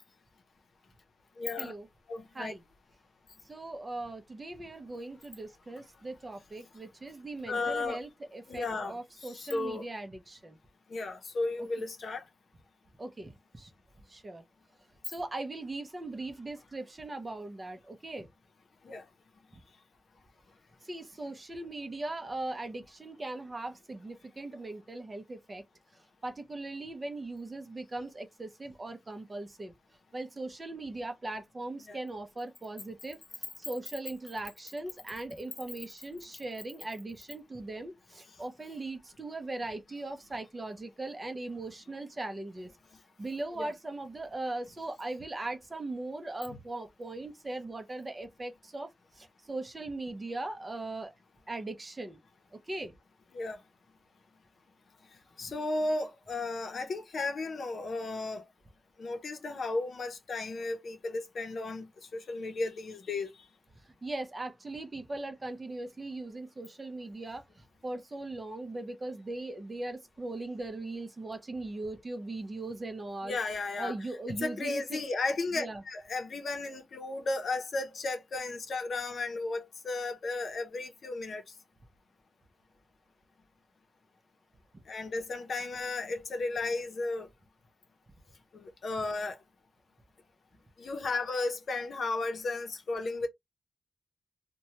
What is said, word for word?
Yeah. Hello. Oh, hi. Hi. So, uh, today we are going to discuss the topic which is the mental Uh, health effect yeah. of social So media addiction. yeah. So you will Okay. start. Okay. Sh- sure. So, I will give some brief description about that. Okay. Yeah. See, social media uh, addiction can have significant mental health effect, particularly when users becomes excessive or compulsive. While social media platforms Yeah. can offer positive social interactions and information sharing, addition to them often leads to a variety of psychological and emotional challenges. Below are Yeah. some of the uh, so I will add some more uh, po- points here. What are the effects of social media uh, addiction? Okay. Yeah. So uh, I think have you know uh, noticed how much time uh, people spend on social media these days? Yes, actually people are continuously using social media for so long be- because they they are scrolling the reels, watching YouTube videos and all, Yeah, yeah, uh, yeah. u- It's a using tik. crazy. I think uh, Yeah. everyone include uh, us uh, check uh, Instagram and WhatsApp uh, every few minutes. And uh, sometime uh, it's a realize uh, uh, you have uh, spent hours and scrolling with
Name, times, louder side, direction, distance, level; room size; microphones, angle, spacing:
voice 1, 1.4-1.7 2.1-2.5 7.5-8.0 8.5-9.8 10.9-12.2 18.8-19.0 31.9-32.0 43.6-43.7 53.3-53.6 55.4-58.4 59.0-61.9 62.1-63.3 73.2-73.9 74.4-81.4 84.9-87.3 88.5-89.4 90.8-93.3, left 3 dB, 65° left, 0.7 m, -34 dB
voice 2, 3.5-10.6 11.6-11.7 13.0-13.7 14.1-14.4 15.1-18.3 20.8-25.6 26.2-29.7 30.1-33.2 33.6-42.7 43.2-48.9 49.2-51.1 51.5-52.2 52.7-52.9 64.0-67.4 67.8-73.4 73.8-75.0 75.5-75.8, right 2 dB, 25° right, 0.6 m, -39 dB
2.9 x 2.2 x 2.8 m
wide cardioid pair, 130°, 0 cm